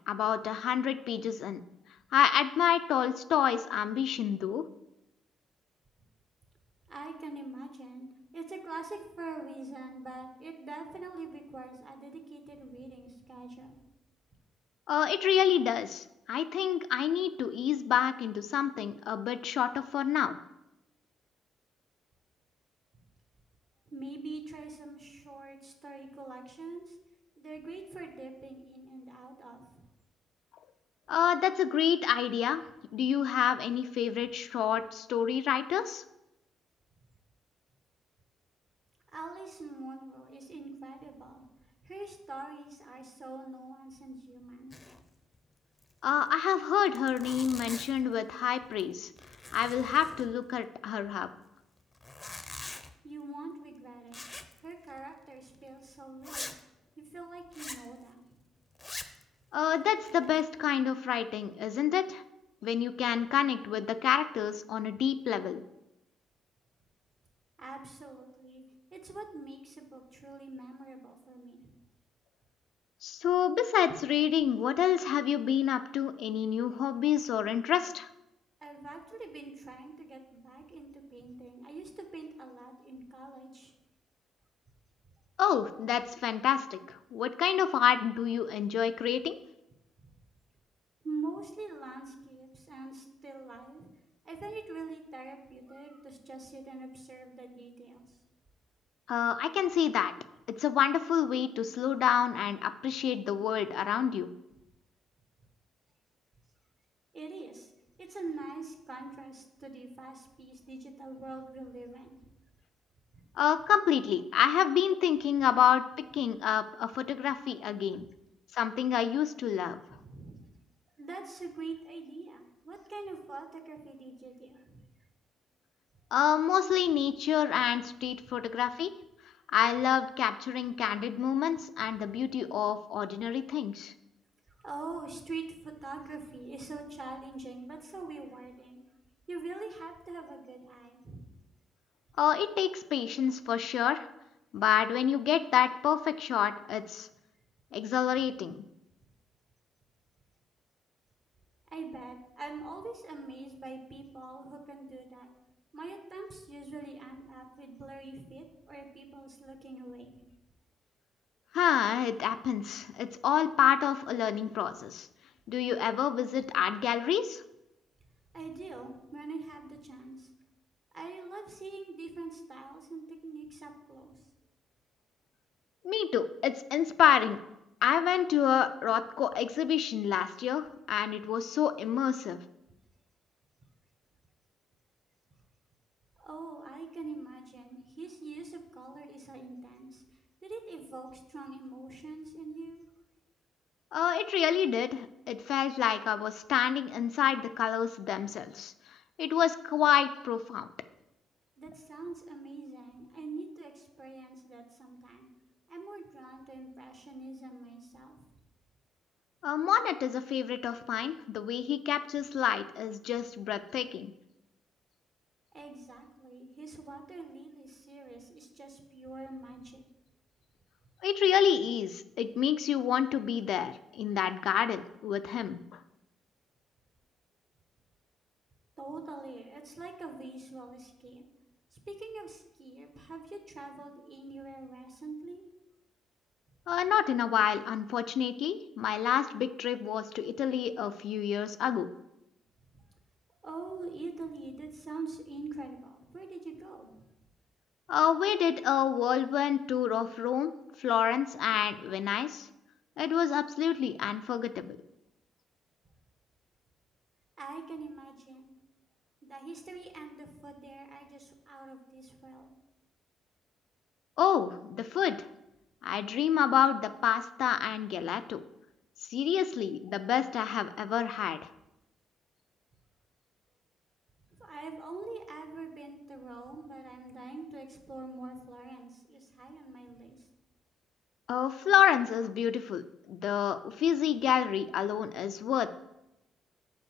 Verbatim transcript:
About a hundred pages in. I admire Tolstoy's ambition though. I can imagine. It's a classic for a reason, but it definitely requires a dedicated reading schedule. Uh, it really does. I think I need to ease back into something a bit shorter for now. Maybe try some short story collections. They're great for dipping in and out of. Uh, that's a great idea. Do you have any favorite short story writers? Alice Munro is incredible. Her stories are so nuanced and human. Uh, I have heard her name mentioned with high praise. I will have to look at her up. You won't regret it. Her characters feel so real. You feel like you know them. Uh, that's the best kind of writing, isn't it? When you can connect with the characters on a deep level. Absolutely. It's what makes a book truly memorable for me. So, besides reading, what else have you been up to? Any new hobbies or interest? I've actually been trying to get back into painting. I used to paint a lot in college. Oh, that's fantastic. What kind of art do you enjoy creating? Mostly landscapes and still life. I find it really therapeutic to just sit and observe the details. Uh, I can see that. It's a wonderful way to slow down and appreciate the world around you. It is. It's a nice contrast to the fast paced digital world we live in. Uh, completely. I have been thinking about picking up a photography again, something I used to love. That's a great idea. What kind of photography did you do? Uh, mostly nature and street photography. I loved capturing candid moments and the beauty of ordinary things. Oh, street photography is so challenging but so rewarding. You really have to have a good eye. Uh, it takes patience for sure, but when you get that perfect shot, it's exhilarating. I bet. I'm always amazed by people who can do that. My attempts usually end up with blurry feet or people's looking away. Huh, it happens. It's all part of a learning process. Do you ever visit art galleries? I do when I have the chance. I love seeing different styles and techniques up close. Me too. It's inspiring. I went to a Rothko exhibition last year and it was so immersive. Oh, I can imagine. His use of color is so intense. Did it evoke strong emotions in you? Uh, it really did. It felt like I was standing inside the colors themselves. It was quite profound. That sounds amazing. I need to experience that sometime. I'm more drawn to Impressionism myself. Uh, Monet is a favorite of mine. The way he captures light is just breathtaking. Exactly. His Water Lily series is just pure magic. It really is. It makes you want to be there in that garden with him. Totally. It's like a visual escape. Speaking of escape, have you traveled anywhere recently? Uh, not in a while, unfortunately. My last big trip was to Italy a few years ago. Oh, Italy. That sounds incredible. Where did you go? Uh, we did a whirlwind tour of Rome, Florence, and Venice. It was absolutely unforgettable. I can imagine. The history and the food there are just out of this world. Oh, the food! I dream about the pasta and gelato. Seriously, the best I have ever had. I've only ever been to Rome, but I'm dying to explore more. Florence is high on my list. Oh, Florence is beautiful. The Uffizi Gallery alone is worth.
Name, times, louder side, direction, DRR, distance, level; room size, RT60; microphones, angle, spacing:
voice 1, 0.1-1.6 2.1-4.6 14.9-20.4 31.1-32.6 32.9-36.0 46.0-49.1 49.5-51.3 59.5-62.2 62.6-65.6 73.0-78.1 85.4-89.4 99.1-100.1 100.6-104.3 113.4-115.8 116.1-118.1 118.5-119.8 126.1-128.9 129.5-133.9 142.2-144.1 144.5-147.1 147.7-148.6 161.5-165.1 165.5-167.4 175.8-177.4 177.8-182.4 193.9-200.7 209.4-214.1 221.0-225.8 236.7-241.9 247.9-250.5 250.8-252.5 253.0-254.8 264.2-265.2 265.8-268.4 269.1-271.5 281.3-285.8, left 9 dB, 75° left, 11 dB, 0.3 m, -28 dB
voice 2, 6.9-8.1 8.3-13.8 23.9-27.0 27.4-29.7 39.1-41.4 41.8-44.7 53.0-54.2 54.6-56.5 57.0-58.3 67.6-68.6 68.9-71.7 73.9-74.0 78.6-83.7 90.0-90.1 91.0-93.9 94.2-98.2 107.1-107.7 108.0-112.2 113.1-113.2 117.9-118.1 119.9-120.4 121.0-124.8 134.6-138.8 139.3-141.3 151.7-155.3 155.7-160.2 168.3-170.3 170.9-174.2 186.2-190.0 190.4-192.8 201.6-205.3 205.7-208.3 215.5-219.8 228.8-231.3 231.7-235.4 242.7-242.8 243.4-247.0 257.4-258.5 259.2-262.5 274.4-280.3, right 3 dB, 45° right, 5 dB, 1.2 m, -44 dB
Zipper (clothing), 44.7-45.1 45.3-45.4 45.8-45.9 46.5-46.6 46.9-48.1 48.6-48.9 49.2-50.6 51.9-52.9 54.1-54.6 54.9-55.0 55.5-55.6 56.2-56.6 57.5-57.9 58.7-59.2 59.8-60.4, left 2 dB, 20° left, 0.6 m, -44 dB
5.1 x 4.5 x 6.2 m, 0.89 s
cardioid pair, 90°, 0 cm